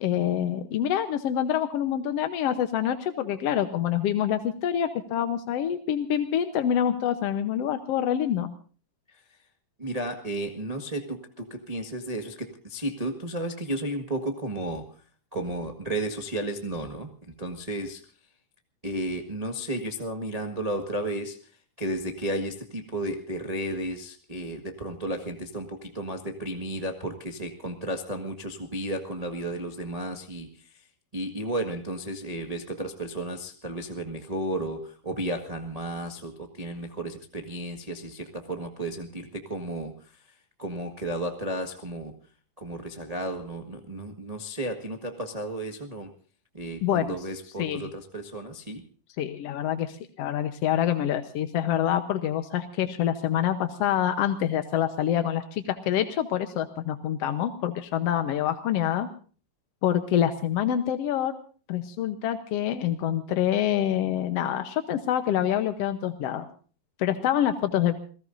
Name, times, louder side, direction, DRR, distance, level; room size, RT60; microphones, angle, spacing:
voice 1, 0.0-8.5 46.8-47.1 47.6-47.8 49.2-59.1 59.8-61.3 61.7-66.5 67.0-67.9, left 10 dB, 65° left, 9 dB, 1.6 m, -26 dB
voice 2, 9.8-14.9 15.3-18.0 18.8-21.4 21.8-30.8 31.1-40.2 40.6-42.1 42.6-46.1 46.5-48.8, right 1 dB, 35° right, 5 dB, 0.6 m, -33 dB
29.0 x 17.5 x 2.6 m, 0.40 s
omnidirectional pair, 3.9 m